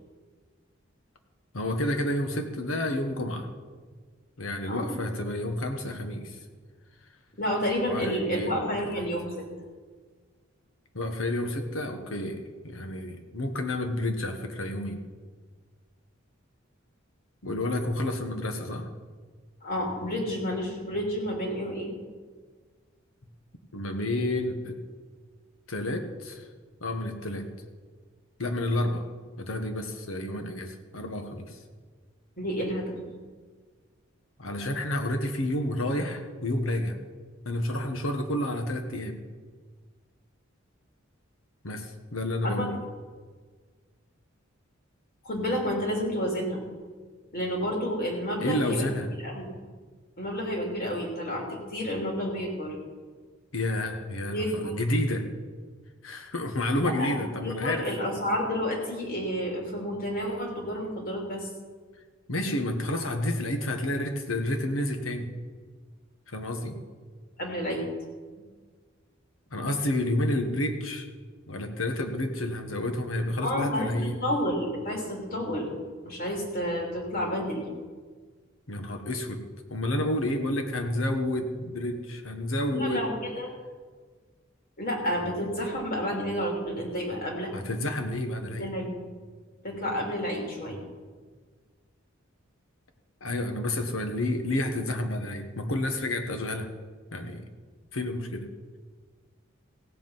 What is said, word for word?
هو كده كده يوم ستة ده يوم جمعة، يعني الوقفة اه هتبقى يوم خمسة خميس. لا تقريبا ال- وعليك الوقفة كان يوم ستة. وقفة يوم ستة، أوكي. يعني ممكن نعمل بريدج على فكرة يومين، والولد هيكون خلص المدرسة صح؟ اه بريدج، معلش بريدج ما بين ايه وايه؟ ما بين التلات، اه من التلات، لا من الأربع، بتاخدي بس يومين أجازة أربعة وخميس. ليه، ايه الهدف؟ علشان احنا اوريدي في يوم رايح ويوم راجع، أنا مش هروح المشوار ده كله على تلات أيام، بس ده اللي أنا أربع. بقوله. خد بالك ما انت لازم توازنها، لانه برضو إيه المبلغ اللي هيبقى أوزنها؟ كبير قوي. المبلغ هيبقى كبير قوي، انت لو قعدت كتير المبلغ بيكبر. يا يا ما ف- بيكبر. جديدة. معلومة لا جديدة، طب ما أنا بيكبر، عارف. الاسعار دلوقتي اه، في متناول تجار المخدرات بس. ماشي، ما أنت خلاص عديت العيد فهتلاقي الريت الريت نزل تاني، فاهم قصدي؟ قبل العيد. انا قصدي باليومين البريدج ولا التلاتة بريدج اللي هنزودهم هيبقى خلاص اه انت بدأت عايز العيد. تطول، انت عايز تطول، مش عايز ت- تطلع بدري. يا نهار اسود، امال انا بقول ايه؟ بقول لك هنزود بريدج لا لو هنزود. كده، لا بتتزحم بقى بعد العيد على طول، انت يبقى قبلها هتتزحم ليه بعد قبل العيد؟ العيد، تطلع قبل العيد شوية. ايوه انا بسأل سؤال، ليه ليه هتتزحم بعد العيد؟ ما كل الناس رجعت اشغالها يعني، فين المشكلة؟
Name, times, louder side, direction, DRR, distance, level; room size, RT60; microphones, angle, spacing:
voice 1, 1.5-3.5 4.4-6.4 7.9-8.6 8.9-9.1 10.9-15.0 17.4-18.9 23.7-24.8 25.7-26.4 26.8-27.5 28.4-29.1 29.4-31.6 34.4-37.0 37.4-39.2 41.6-42.8 48.4-49.1 53.5-55.3 56.0-57.9 62.3-65.3 66.3-66.8 69.5-71.1 71.5-74.2 78.7-79.4 79.7-83.0 87.5-88.7 93.2-96.7 97.1-97.4 97.9-98.5, left 1 dB, 80° left, 6 dB, 1.4 m, -30 dB
voice 2, 7.4-9.3 19.6-21.9 32.4-33.0 42.4-42.7 45.2-46.6 47.3-48.9 49.2-49.5 50.2-52.7 54.3-54.7 56.7-61.5 67.4-67.9 73.4-75.7 76.0-77.6 82.7-83.5 84.8-87.5 88.6-88.9 89.6-90.8, equal, 50° left, 0 dB, 3.0 m, -30 dB
16.0 x 8.0 x 5.6 m, 1.5 s
head